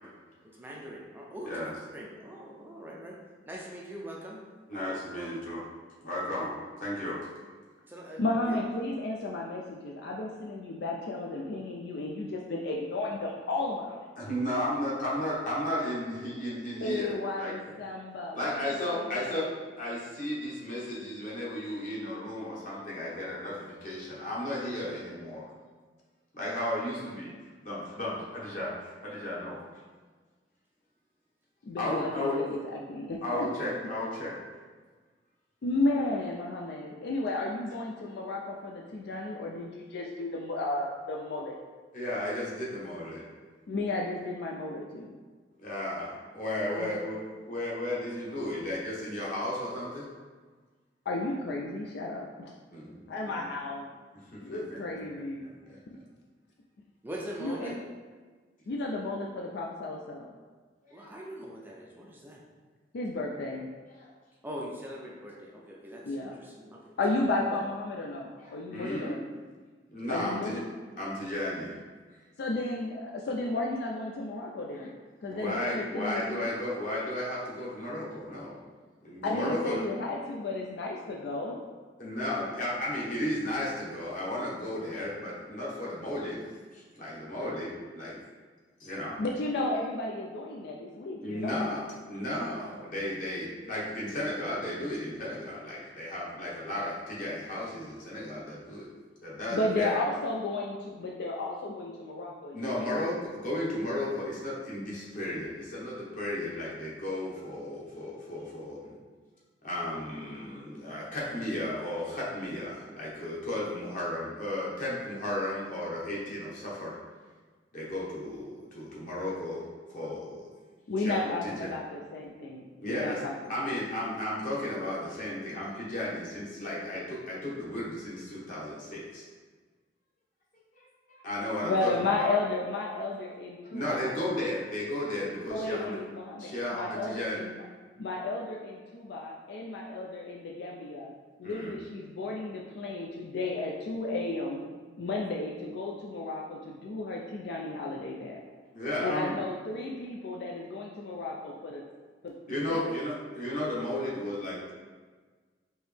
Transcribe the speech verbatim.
It's Mandarin. Oh, oh yes. Mandarin. Oh, all right, right. Nice to meet you. Welcome. Nice to meet you too. Welcome. Thank you. So, uh, Muhammad, please answer my messages. I've been sending you back channels and pinging you, and you just been ignoring them. Call Muhammad. No, I'm not. I'm not. I'm not in in in here. Like, like I saw, I saw, I see these messages whenever you're in a room or something. I get a notification. I'm not here anymore. Like how I used to be. Don't, don't, Adisha, Adisha, no. I will, I will, I will check. I will check. Man, Muhammad. Anyway, are you going to Morocco for the Tijani, or did you just do the uh, the mullet? Yeah, I just did the mullet. Me, I just did my mullet too. Yeah. Where, where, where, where did you do it? Like just in your house or something? Are you crazy? Shut up. Mm-hmm. In my house. Crazy. What's the mullet? You know the mullet for the Prophet Sallallahu. Well, I don't know what that is. What is that? His birthday. Oh, you celebrate birthday. Okay, okay, that's yeah. Interesting. Okay. Are you by Muhammad or no? Are you mm-hmm. No, I'm, I'm Tijani. So then, so then, why are you not going to Morocco then? Because why? Why do I go? Why do I have to go to Morocco? No. I didn't say you had to, but it's nice to go. No, I mean it is nice to go. I want to go there, but not for the Mawlid. Like the Mawlid, like you know. But you know, everybody is doing that this week. You know? No, no. They, they, like in Senegal, they do it in Senegal. Like they have like a lot of Tijani houses in Senegal that do it. That but they're also going to, but they're also going to Morocco. No, Morocco, going to Morocco is not in this period. It's another period. Like they go for for for for um uh, Katmiya or Khatmiya, like uh, twelve Muharram, uh, tenth Muharram or eighteenth of Safar. They go to to to Morocco for. We're not talking about the same thing. Yes, I mean I'm I'm talking about the same thing. I'm Tijani since like I took I took the word since two thousand six. I know what I'm talking my about. elder, my elder in No, they go there. They go there because Shia Tijani. My elder in Tuba and my elder in the Gambia. Literally, mm-hmm. She's boarding the plane today at two a m Monday to go to Morocco to do her Tijani holiday there. Yeah. And I know three people that is going to Morocco for the. For you know, you know, you know, the Mawlid was like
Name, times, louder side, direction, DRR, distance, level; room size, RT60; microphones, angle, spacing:
voice 1, 0.4-4.4 4.7-5.3 6.4-6.5 7.9-8.6 57.0-57.9 60.9-62.4 64.4-67.2, equal, 10° right, -2 dB, 0.4 m, -42 dB
voice 2, 4.7-5.6 6.0-6.5 6.8-7.2 14.2-17.5 18.3-19.5 19.8-25.4 26.3-27.3 27.6-29.6 31.8-32.4 33.2-34.4 41.9-43.2 45.6-47.2 47.4-50.1 52.7-53.5 54.3-55.1 55.4-55.8 60.8-61.1 64.0-64.1 66.3-66.4 68.4-69.2 69.9-70.6 71.0-71.7 75.3-78.6 79.0-79.8 82.0-88.2 88.8-89.2 91.2-91.8 92.1-98.9 99.2-100.0 102.5-109.0 109.6-117.0 117.7-120.4 121.0-121.7 122.8-123.2 123.5-129.2 130.7-132.3 133.6-136.0 136.4-137.4 141.4-141.8 148.7-149.4 152.5-154.7, left 1 dB, 45° left, -6 dB, 1.2 m, -34 dB
voice 3, 8.2-14.1 16.8-19.3 31.6-33.5 35.6-41.6 43.7-45.2 46.7-46.9 51.1-52.5 53.1-53.9 54.4-55.4 57.4-57.7 58.7-60.3 62.9-63.7 66.1-66.4 67.0-69.2 70.1-70.6 72.4-74.9 75.2-76.5 79.2-81.6 89.2-91.8 99.5-102.9 120.9-123.3 131.6-134.1 135.5-137.6 138.0-141.1 141.4-144.6 145.0-148.4 149.0-151.8 152.2-152.3 152.7-153.0, left 2 dB, 60° left, -1 dB, 0.4 m, -33 dB
4.4 x 2.9 x 3.4 m, 1.4 s
head